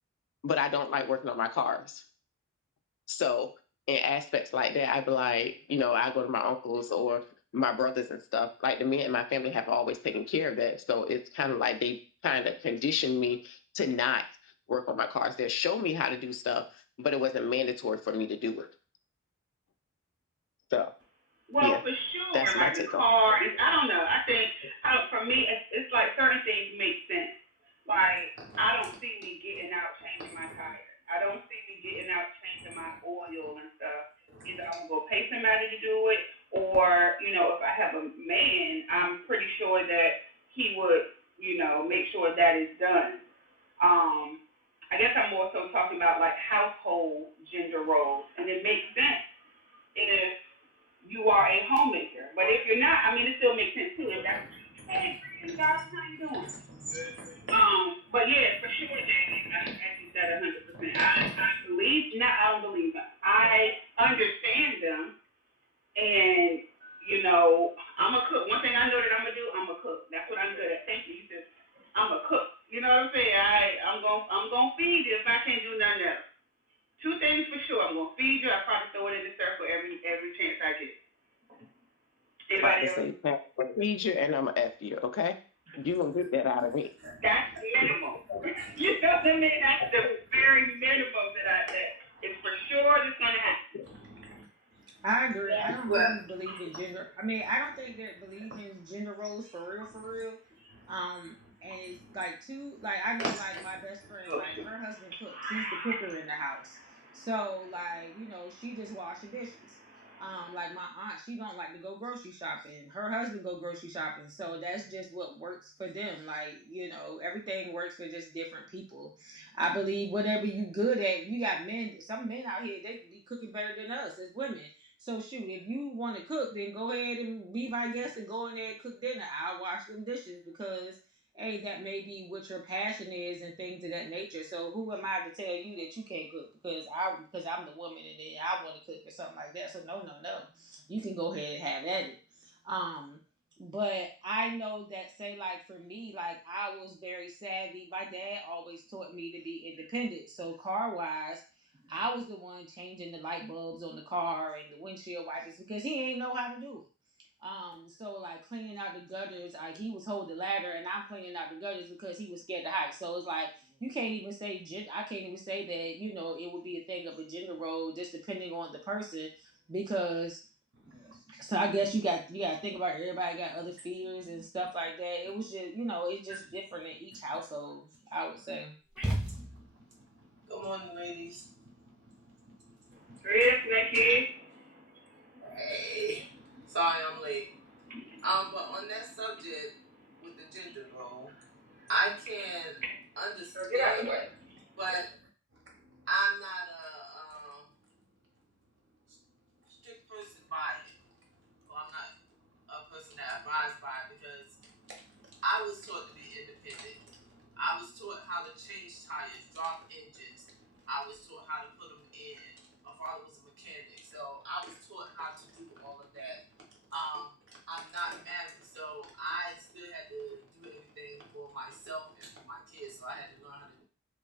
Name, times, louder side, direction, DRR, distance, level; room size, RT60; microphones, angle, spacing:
voice 1, 0.4-2.0 3.1-3.5 3.9-7.2 7.5-12.0 12.2-14.2 14.7-16.6 17.0-18.7 20.7-20.9 21.6-21.8 22.3-23.1 25.7-25.8 82.6-85.4 85.8-86.9 88.3-88.5 89.8-90.4 93.7-93.9, left 7 dB, 90° left, 9 dB, 0.3 m, -29 dB
voice 2, 21.5-27.3 27.9-28.3 28.6-30.8 31.1-34.0 34.4-36.2 36.5-40.1 40.6-41.0 41.4-43.2 43.8-44.4 44.9-49.2 50.0-50.3 51.0-54.3 54.9-55.1 55.4-56.5 56.9-57.1 57.5-59.9 60.1-65.1 66.0-71.4 71.9-72.4 72.7-76.2 77.0-80.9 82.5-83.0 87.2-88.1 88.4-90.0 90.3-91.9 92.2-93.5 95.5-95.6 104.3-104.7 105.3-106.0 110.0-110.2 183.2-184.2 187.9-188.2 193.6-194.2, right 1 dB, 45° right, 1 dB, 0.7 m, -27 dB
voice 3, 28.4-28.9 29.5-29.6 30.2-30.7 31.8-32.0 32.5-33.0 33.4-33.5 34.3-34.7 54.0-55.2 55.5-55.8 56.2-57.6 58.9-59.8 60.0-60.4 60.7-61.5 86.6-86.7 87.0-87.4 88.3-88.8 89.2-89.3 90.5-90.6 93.8-94.5 94.7-95.0 95.9-96.9 98.3-98.6 99.8-100.2 100.7-101.0 101.6-102.2 103.2-103.3 103.6-104.1 104.5-104.7 170.8-171.2 179.3-183.3 184.1-184.2 185.4-187.5 188.2-189.7 190.2-191.3 191.9-192.8 193.2-194.2 194.8-195.2 195.5-197.6 199.1-199.2 199.8-200.9 201.6-202.1 202.7-216.4 216.9-223.8, right 2 dB, 85° right, 0 dB, 0.9 m, -39 dB
voice 4, 55.6-56.9 85.7-85.8 95.0-100.4 100.9-106.8 107.1-109.7 110.2-130.9 131.3-142.1 142.6-143.2 143.6-151.4 151.9-156.8 157.4-163.5 163.8-170.4 170.9-177.8 178.1-178.7, right 2 dB, 25° right, 1 dB, 0.3 m, -36 dB
sound 1, 179.0-180.0, right 1 dB, 5° right, 0.7 m, -33 dB
3.0 x 2.3 x 2.4 m, 0.35 s
head